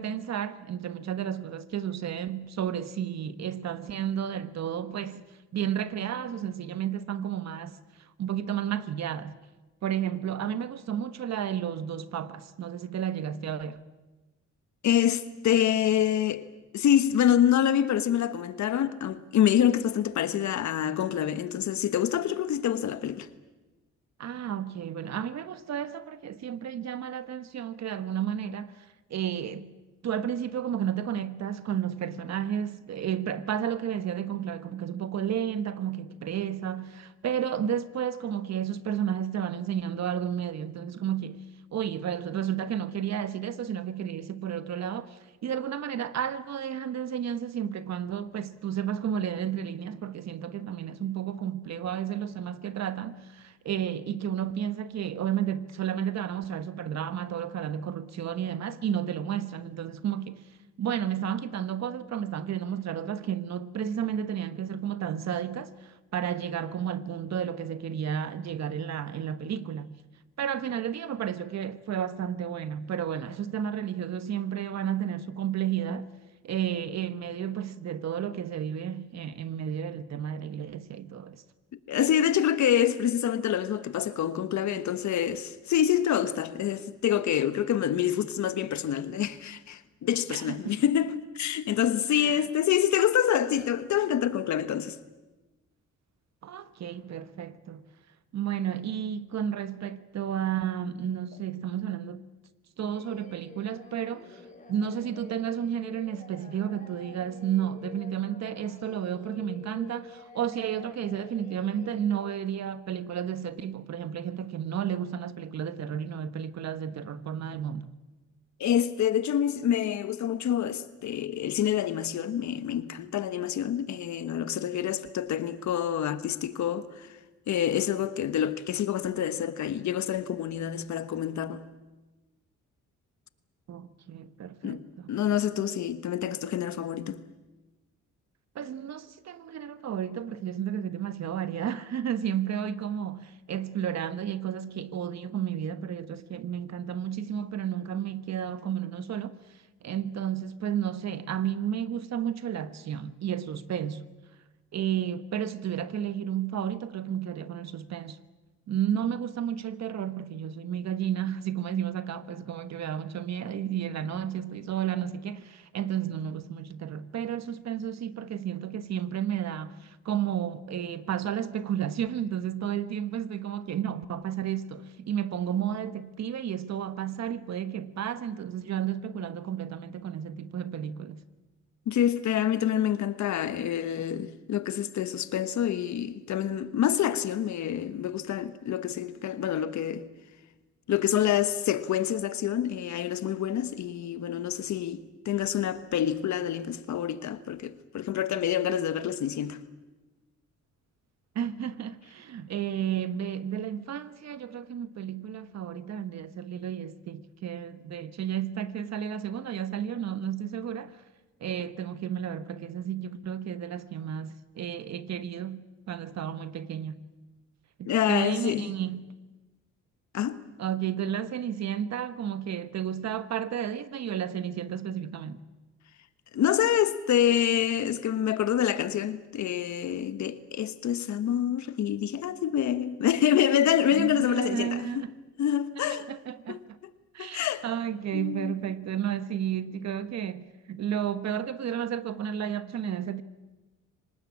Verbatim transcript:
pensar, entre muchas de las cosas que suceden, sobre si están siendo del todo, pues, bien recreadas o sencillamente están como más, un poquito más maquilladas. Por ejemplo, a mí me gustó mucho la de los dos papas. No sé si te la llegaste a ver. Este, sí, bueno, no la vi, pero sí me la comentaron au- y me dijeron que es bastante parecida a Cónclave. Entonces, si te gusta, pues yo creo que sí te gusta la película. Ah, ok. Bueno, a mí me gustó esa porque siempre llama la atención que de alguna manera eh, tú al principio como que no te conectas con los personajes. Eh, pa- pasa lo que me decías de Conclave, como que es un poco lenta, como que presa, pero después como que esos personajes te van enseñando algo en medio. Entonces como que, uy, re- resulta que no quería decir esto, sino que quería irse por el otro lado. Y de alguna manera algo dejan de enseñanza siempre y cuando pues tú sepas cómo leer entre líneas, porque siento que también es un poco complejo a veces los temas que tratan eh, y que uno piensa que obviamente solamente te van a mostrar super drama, todo lo que hablan de corrupción y demás, y no te lo muestran. Entonces, como que, bueno, me estaban quitando cosas, pero me estaban queriendo mostrar otras que no precisamente tenían que ser como tan sádicas para llegar como al punto de lo que se quería llegar en la, en la película. Pero al final del día me pareció que fue bastante buena. Pero bueno, esos temas religiosos siempre van a tener su complejidad eh, en medio pues, de todo lo que se vive eh, en medio del tema de la iglesia y todo esto. Sí, de hecho creo que es precisamente lo mismo que pasa con Cónclave. Entonces, sí, sí te va a gustar. Es- digo que creo que mi disgusto es más bien personal. De hecho, es personal. Entonces, sí, este, sí, si te gusta, o sea, sí, te, te va a encantar Cónclave entonces. Ok, perfecto. Bueno, y con respecto a, no sé, estamos hablando todo sobre películas, pero no sé si tú tengas un género en específico que tú digas, no, definitivamente esto lo veo porque me encanta, o si hay otro que dice definitivamente no vería películas de este tipo. Por ejemplo, hay gente que no le gustan las películas de terror y no ve películas de terror por nada del mundo. Este, de hecho, a mí me gusta mucho este, el cine de animación, me, me encanta la animación, eh, a lo que se refiere a aspecto técnico, artístico, eh, es algo que, de lo que, que sigo bastante de cerca y llego a estar en comunidades para comentarlo. Ok, No, perfecto. no, no sé tú si también tengas tu género favorito. Pues no sé si tengo un género favorito porque yo siento que soy demasiado variada. Siempre voy como explorando y hay cosas que odio con mi vida, pero hay otras que me encantan muchísimo, pero nunca me he quedado como en uno solo. Entonces, pues no sé, a mí me gusta mucho la acción y el suspenso. Eh, pero si tuviera que elegir un favorito, creo que me quedaría con el suspenso. No me gusta mucho el terror porque yo soy muy gallina, así como decimos acá, pues como que me da mucho miedo y si en la noche estoy sola, no sé qué, entonces no me gusta mucho el terror. Pero el suspenso sí, porque siento que siempre me da como eh, paso a la especulación, entonces todo el tiempo estoy como que no, va a pasar esto y me pongo modo detective y esto va a pasar y puede que pase, entonces yo ando especulando completamente con ese tipo de películas. Sí, este, a mí también me encanta el- lo que es este suspenso y también más la acción, me, me gusta lo que significa, bueno, lo que lo que son las secuencias de acción, eh, hay unas muy buenas y bueno, no sé si tengas una película de la infancia favorita, porque por ejemplo ahorita me dieron ganas de ver La Cenicienta. Eh, de, de la infancia, yo creo que mi película favorita vendría a ser Lilo y Stitch, que de hecho ya está que sale la segunda, ya salió, no, no estoy segura. Eh, tengo que irme a ver porque esa sí yo creo que es de las que más eh, he querido cuando estaba muy pequeña. Tú Ah, en, sí. en, Ah, ok, tú en La Cenicienta, como que te gusta parte de Disney o La Cenicienta específicamente. no sé, este, es que me acuerdo de la canción eh, de Esto es amor y dije, ah, sí, me, me, me, me dan- me dieron ganas de ver La Cenicienta. Ok, perfecto. No, sí, yo creo que lo peor que pudieron hacer fue poner live action en ese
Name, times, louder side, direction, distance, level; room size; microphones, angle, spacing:
voice 1, 0.0-5.2 5.5-9.4 9.8-13.8 24.2-29.8 30.0-41.5 41.7-60.4 60.8-70.0 70.4-76.1 76.4-81.4 90.3-90.8 92.1-92.5 96.4-97.8 98.3-102.2 102.8-104.4 104.7-117.9 133.7-135.1 138.5-154.0 154.7-158.2 158.7-181.2 201.3-211.0 211.4-217.0 217.8-219.1 220.6-225.4 233.9-235.1 235.8-236.8 237.1-243.2, right 9 dB, 60° right, 1.3 m, -32 dB
voice 2, 14.8-16.4 16.7-23.3 81.9-95.0 118.6-127.1 127.5-131.6 134.6-134.8 135.1-137.2 181.9-190.1 190.9-199.6 217.8-218.7 220.1-220.4 226.3-235.0 235.4-236.1 236.5-236.6 237.2-237.6 238.1-238.5, left 10 dB, 65° left, 1.4 m, -27 dB
Singing, 102.9-112.4, left 3 dB, 25° left, 4.5 m, -49 dB
25.0 x 19.5 x 8.6 m
cardioid pair, 90°, 30 cm